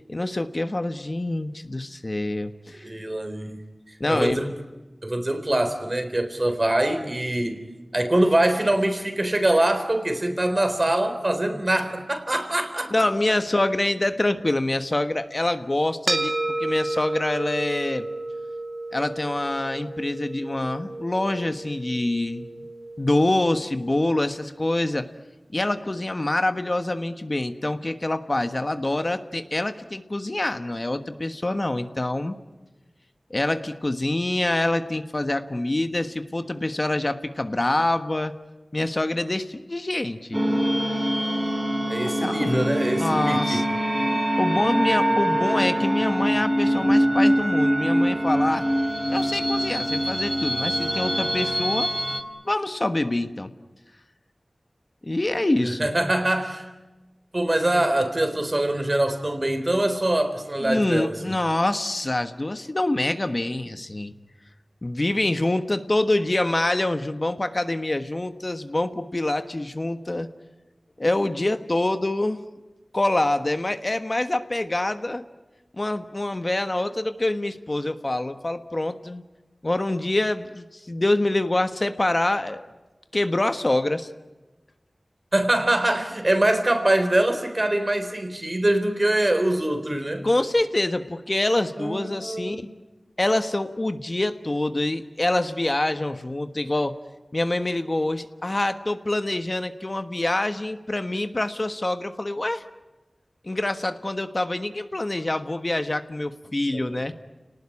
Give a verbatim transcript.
e não sei o que. Eu falo, gente do céu. E lá vem. Eu Não, vou dizer, e- eu vou dizer um clássico, né? Que a pessoa vai e. Aí quando vai, finalmente fica, chega lá, fica o quê? Sentado na sala, fazendo nada. não, minha sogra ainda é tranquila. Minha sogra, ela gosta de. Porque minha sogra, ela é. Ela tem uma empresa de uma loja assim de doce, bolo, essas coisas. E ela cozinha maravilhosamente bem. Então, o que que ela faz? Ela adora ter, ela que tem que cozinhar, não é outra pessoa não. Então, ela que cozinha, ela tem que fazer a comida. Se for outra pessoa, ela já fica brava. Minha sogra é desse tipo de gente. É esse nível, né? É esse Nossa. pique. O bom, minha, o bom é que minha mãe é a pessoa mais paz do mundo. Minha mãe fala, ah, eu sei cozinhar, sei fazer tudo, mas se tem outra pessoa, vamos só beber então. E é isso. Pô, mas a, a tua e a tua sogra no geral se dão bem, então ou é só a personalidade dela, Hum, assim? nossa, as duas se dão mega bem, assim. Vivem juntas, todo dia malham, ju- vão pra academia juntas, vão pro Pilates juntas. É o dia todo colada. É mais, é mais apegada uma, uma véia na outra do que eu e minha esposa, eu falo. Eu falo, pronto. Agora um dia, se Deus me levou a separar, quebrou as sogras. É mais capaz delas ficarem mais sentidas do que os outros, né? Com certeza, porque elas duas, assim, elas são o dia todo e elas viajam junto, igual minha mãe me ligou hoje. Ah, tô planejando aqui uma viagem pra mim e pra sua sogra. Eu falei, ué, engraçado, quando eu tava aí, ninguém planejava, vou viajar com meu filho, né?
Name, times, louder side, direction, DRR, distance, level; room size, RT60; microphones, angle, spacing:
voice 1, 0.1-2.9 4.0-4.4 12.9-16.3 16.6-18.1 18.9-22.5 23.0-25.1 25.5-32.4 33.3-38.3 38.7-40.4 42.2-43.6 44.0-48.7 49.1-51.9 52.4-53.5 55.0-55.9 60.6-64.1 64.8-70.3 71.0-72.4 72.9-75.2 75.8-79.2 79.6-82.6 83.1-84.1 90.2-92.6 93.2-96.9 97.3-102.6 103.4-107.1, left 1 dB, 40° left, 9 dB, 1.3 m, -25 dB
voice 2, 2.8-3.6 4.1-4.5 5.0-7.6 7.9-13.1 41.9-43.6 55.6-56.6 57.3-61.3 85.3-90.3 91.8-92.6 106.7-107.0, right 1 dB, 40° right, 8 dB, 4.0 m, -24 dB
sound 1, 16.1-24.7, right 2 dB, 65° right, 2.2 m, -32 dB
sound 2, 40.3-52.2, equal, 15° right, 2.9 m, -23 dB
30.0 x 19.0 x 9.9 m, 1.1 s
wide cardioid pair, 50°, 0 cm